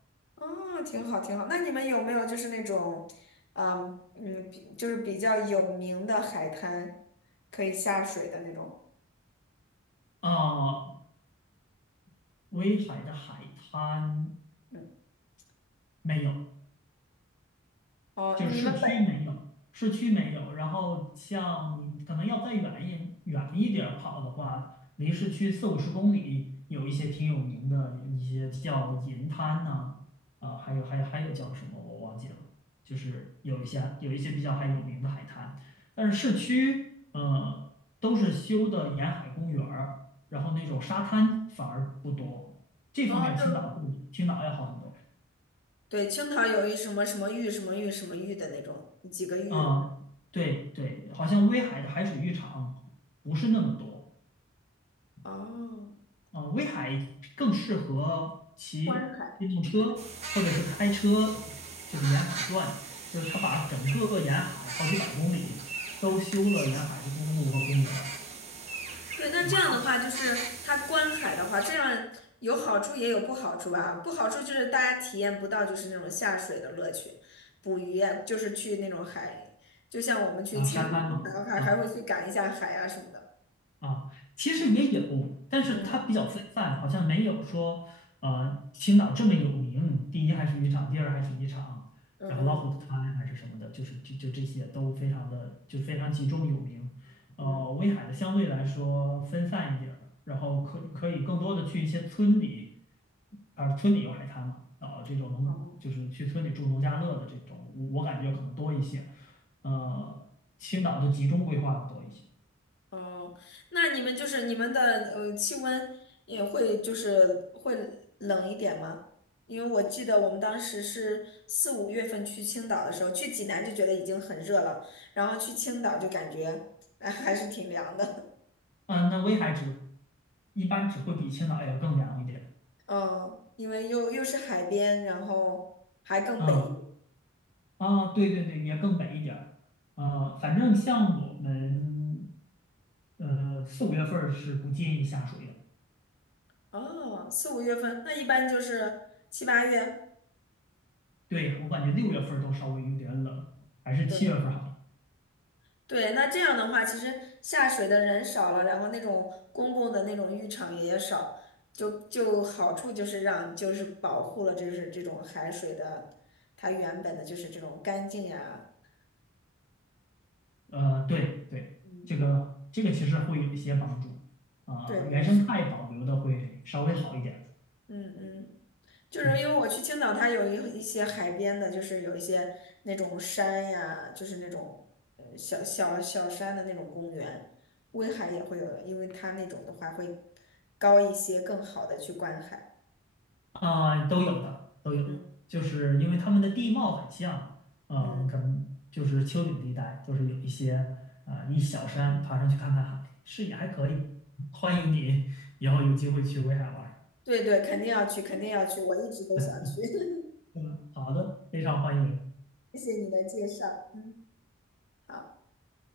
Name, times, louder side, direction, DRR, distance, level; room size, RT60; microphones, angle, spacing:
voice 1, 0.4-3.0 3.5-6.9 7.5-8.7 14.7-14.8 18.2-18.9 43.1-43.6 45.9-48.8 49.1-49.6 55.2-55.9 58.9-59.3 69.2-72.0 72.4-77.0 77.3-79.4 79.9-83.2 85.7-85.8 92.2-92.6 97.4-97.6 105.5-105.7 112.9-115.8 116.3-117.4 117.6-117.9 118.2-119.0 119.5-121.2 121.5-126.6 127.0-128.2 132.9-135.6 136.1-136.7 146.7-148.9 149.3-149.9 154.1-154.3 155.9-159.3 159.5-161.3 161.8-166.0 166.6-168.6 171.9-172.1 174.9-175.3 177.9-178.5 179.1-182.5 182.8-184.7 185.2-187.4 187.9-190.1 190.8-192.5 195.1-195.2 198.0-198.2 207.3-210.2 212.7-214.1 215.1-215.2, left 3 dB, 60° left, 3 dB, 1.7 m, -30 dB
voice 2, 10.2-10.9 12.5-14.3 16.0-16.4 18.4-19.4 19.7-24.7 25.0-30.0 30.4-32.5 32.9-35.7 36.0-36.8 37.1-37.6 38.0-40.0 40.3-42.5 42.9-44.9 49.5-49.9 50.3-52.7 53.2-54.0 56.3-59.0 59.4-60.0 60.3-61.6 61.9-62.8 63.1-65.6 66.0-68.1 69.4-69.9 80.5-81.2 81.6-81.7 83.8-91.8 92.3-97.1 97.4-100.0 100.3-102.7 103.6-104.6 104.8-109.3 109.6-110.2 110.6-112.2 128.9-129.8 130.6-132.4 136.4-136.7 137.8-139.5 140.0-142.3 143.2-145.5 151.3-153.4 153.8-154.6 170.7-171.7 172.1-174.2 174.7-177.4 179.2-179.3 193.6-195.2 195.5-197.5 197.9-203.0 203.3-204.1 204.4-206.9 209.4-209.8 210.5-212.2, equal, 40° left, -1 dB, 1.2 m, -29 dB
sound 1, 60.0-71.7, right 4 dB, 35° right, 1.1 m, -38 dB
11.0 x 7.5 x 4.6 m, 0.62 s
head